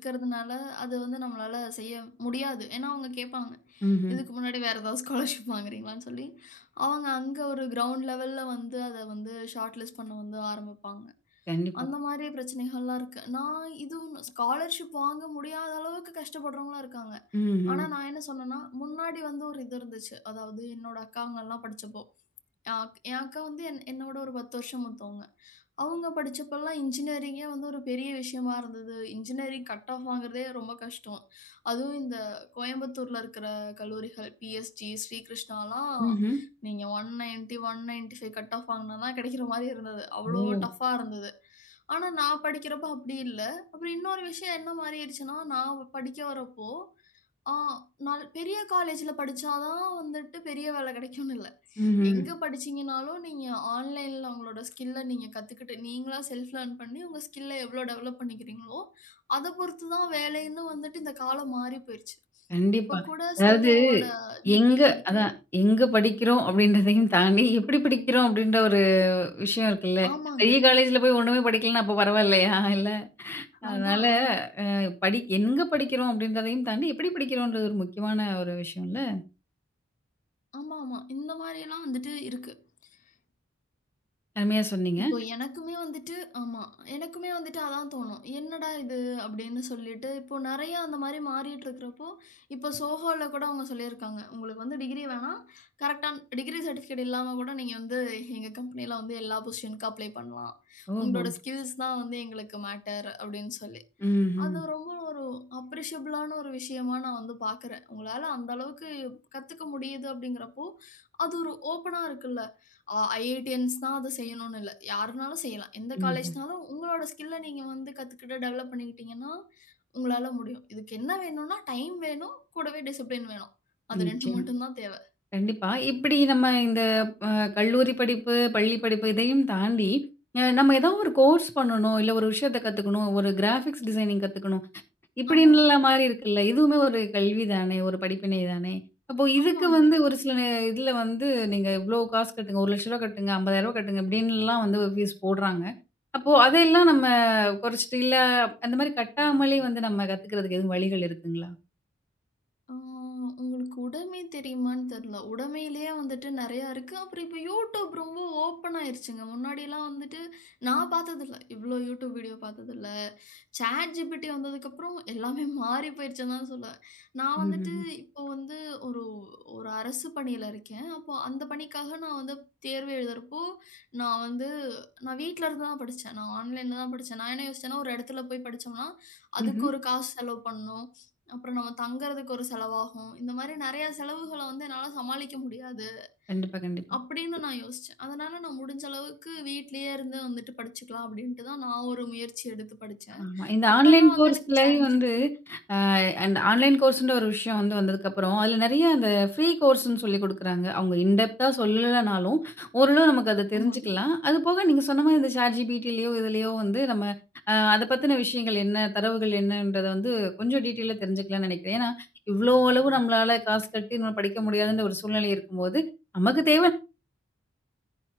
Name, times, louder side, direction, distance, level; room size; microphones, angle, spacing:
voice 1, 0.0-11.1 11.7-17.2 17.7-22.0 22.6-46.9 47.5-62.2 62.7-65.3 70.0-70.7 73.6-74.4 80.5-82.6 85.0-103.8 104.4-112.5 112.9-123.5 123.9-125.0 135.3-135.6 139.4-139.9 152.7-186.4 186.9-195.3 203.5-203.9, left 4 dB, 40° left, 0.8 m, -34 dB
voice 2, 3.8-4.2 11.5-11.7 17.3-17.9 36.0-36.4 40.3-40.7 51.8-52.2 62.5-63.0 63.4-64.0 64.5-70.1 70.4-79.2 84.4-85.1 100.9-101.3 104.0-104.6 116.0-116.2 123.9-124.4 125.3-130.0 130.3-134.6 135.2-138.8 139.1-145.7 146.1-151.6 167.4-167.8 179.4-179.7 186.3-186.8 193.2-207.1 207.5-211.9 212.3-215.8 216.1-216.7, left 1 dB, 10° left, 0.9 m, -24 dB
10.5 x 10.0 x 3.0 m
head